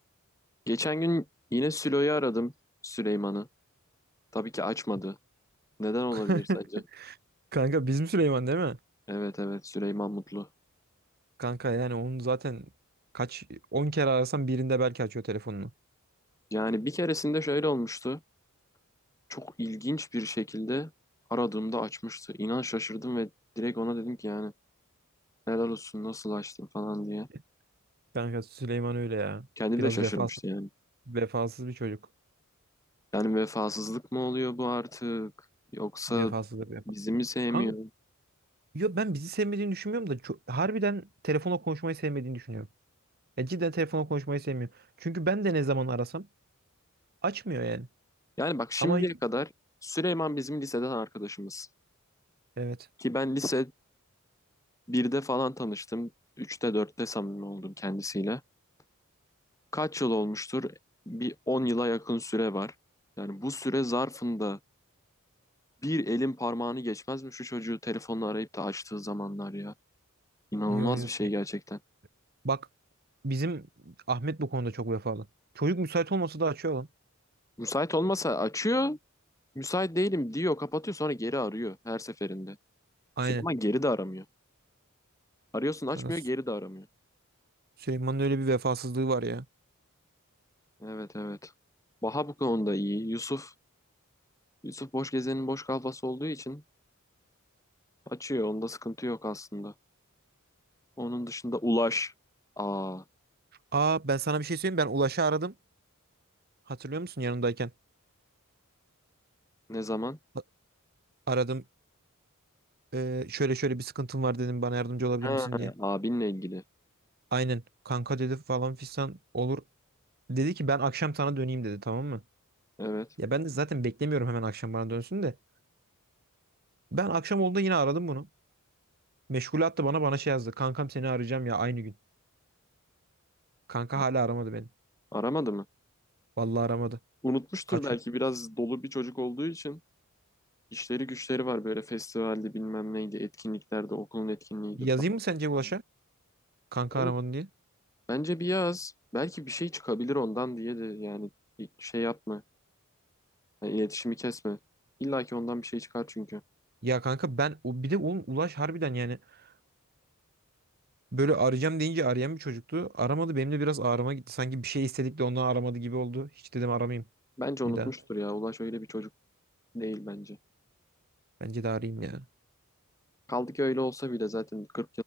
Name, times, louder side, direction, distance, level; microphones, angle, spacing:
voice 1, 0.7-1.3 1.5-2.5 2.8-3.5 4.3-5.2 5.8-6.8 9.1-10.5 16.5-18.2 19.3-20.9 21.3-23.3 23.6-24.5 25.5-27.3 29.6-30.7 33.1-35.3 35.7-36.3 36.9-37.9 48.4-49.5 49.8-51.7 53.0-53.7 54.9-56.1 56.4-58.4 59.7-60.7 61.1-62.7 63.2-64.6 65.8-69.7 70.5-71.8 77.6-79.0 79.5-82.6 83.2-84.2 85.5-86.9 90.8-91.5 92.0-93.5 94.6-96.6 98.1-99.7 101.0-102.1 102.6-103.0 109.7-110.2 115.2-116.6 122.8-123.1 134.0-134.1 135.1-135.7 137.2-139.8 140.7-144.9 146.9-147.1 148.1-151.3 151.6-152.4 153.6-154.6 155.0-156.4 167.4-169.1 169.7-170.4 173.3-175.0, left 1 dB, 15° left, 4.2 m, -31 dB
voice 2, 6.1-6.6 6.9-7.1 7.5-8.8 11.4-12.7 13.1-15.7 28.1-29.5 29.8-30.3 31.1-32.0 36.1-36.8 37.5-37.7 38.7-42.7 43.4-44.7 45.0-46.3 47.2-47.9 48.8-49.1 52.6-52.8 70.7-71.1 72.4-72.7 73.2-75.3 75.5-76.9 83.2-83.4 86.0-86.1 87.8-89.4 103.7-105.5 106.7-107.7 111.3-111.6 112.9-115.7 117.3-119.6 120.3-122.2 123.2-125.3 126.9-128.3 129.3-131.9 133.7-134.7 136.4-137.0 144.8-145.8 146.7-147.5 156.8-159.2 161.1-167.0 167.6-167.9 171.4-172.2, right 3 dB, 45° right, 1.3 m, -29 dB
head